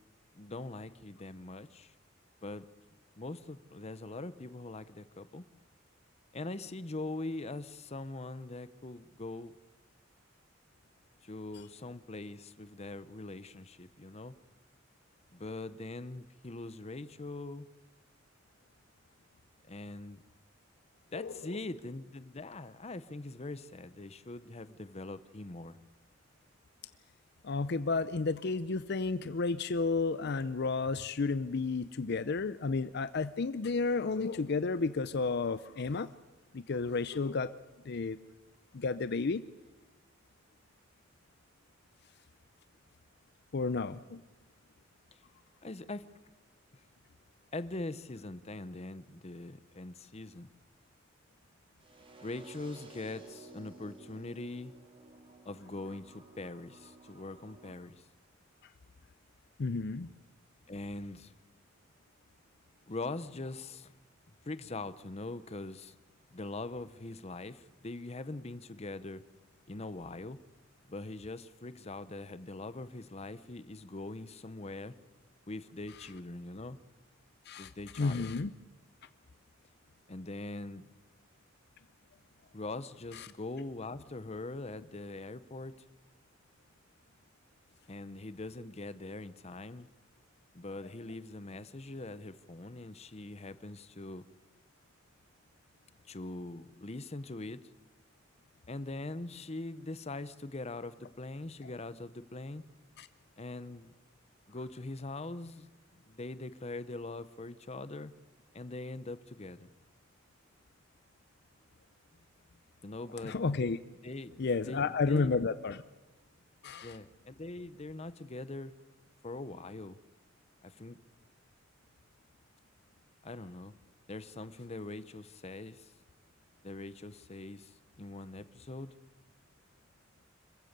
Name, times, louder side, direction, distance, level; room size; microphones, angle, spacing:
voice 1, 0.3-1.9 2.4-2.7 3.2-5.5 6.3-9.5 11.2-14.3 15.3-17.7 19.7-20.2 21.1-25.8 45.1-45.2 45.6-46.1 47.5-50.5 52.2-54.7 55.4-58.0 60.7-61.3 62.9-63.9 64.5-66.0 66.3-69.2 69.7-70.4 70.9-74.9 75.5-76.8 77.6-78.3 80.1-80.9 82.5-85.7 87.9-89.9 90.5-94.2 96.1-97.6 98.7-102.6 103.4-103.9 104.5-105.7 106.1-108.1 108.5-109.7 112.8-113.4 114.0-114.3 114.6-115.4 116.8-118.7 119.2-120.0 120.6-121.0 123.2-123.7 124.1-125.9 126.6-128.9, left 2 dB, 35° left, 0.8 m, -42 dB
voice 2, 21.1-21.6 27.4-36.1 36.5-37.5 37.8-38.2 38.7-39.4 43.5-44.2 59.6-60.1 77.5-78.5 83.1-83.3 103.0-103.1 113.2-113.8 114.4-115.8 116.6-117.0, left 4 dB, 55° left, 0.6 m, -32 dB
sound 1, 51.8-57.8, right 2 dB, 25° right, 3.1 m, -54 dB
26.5 x 15.0 x 6.7 m
head